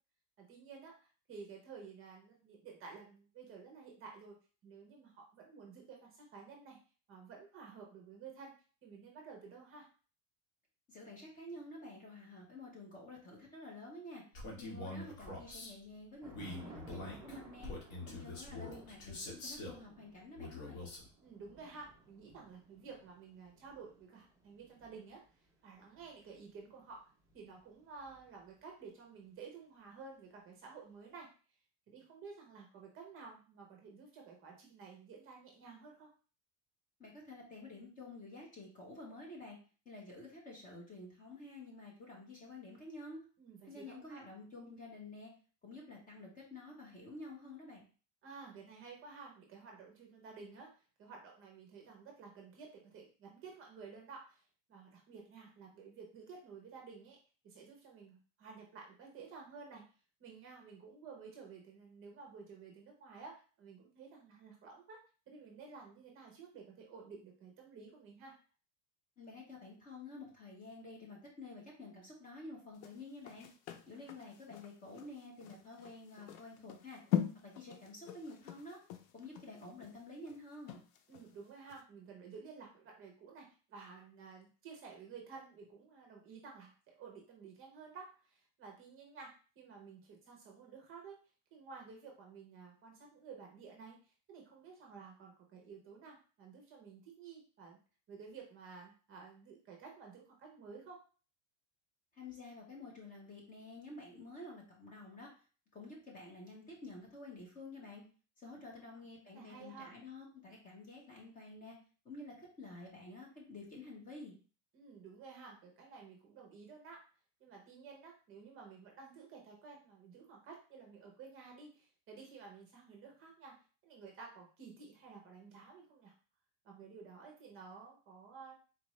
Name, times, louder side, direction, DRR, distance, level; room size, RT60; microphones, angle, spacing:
voice 1, 0.4-4.4 4.6-6.8 7.1-8.5 8.8-9.9 21.2-27.0 27.3-31.3 31.9-36.1 43.4-44.2 48.2-57.2 57.4-59.8 60.2-65.0 65.3-68.3 73.9-74.0 81.1-91.2 91.5-97.8 98.1-101.0 108.7-108.8 109.3-109.9 114.7-117.0 117.4-123.5 123.8-126.1 126.6-128.5, right 5 dB, 30° right, 0 dB, 0.8 m, -53 dB
voice 2, 10.9-14.2 14.6-17.7 18.0-20.9 37.0-39.6 39.8-43.2 43.7-45.3 45.6-47.8 69.2-73.5 73.9-77.0 77.4-78.8 79.1-80.8 102.1-105.3 105.7-108.0 108.4-111.8 112.0-114.3, left 2 dB, 20° left, -2 dB, 0.9 m, -50 dB
Male speech man speaking, 14.3-15.7 16.3-19.8 20.4-21.1, left 2 dB, 55° left, 1.3 m, -45 dB
Thunder / Rain, 16.2-28.7, right 2 dB, 10° right, 0.3 m, -59 dB
sound 1, 72.7-81.3 81.7-81.8, left 10 dB, 90° left, 0.7 m, -41 dB
4.1 x 2.5 x 3.1 m, 0.37 s
cardioid pair, 165°, 40 cm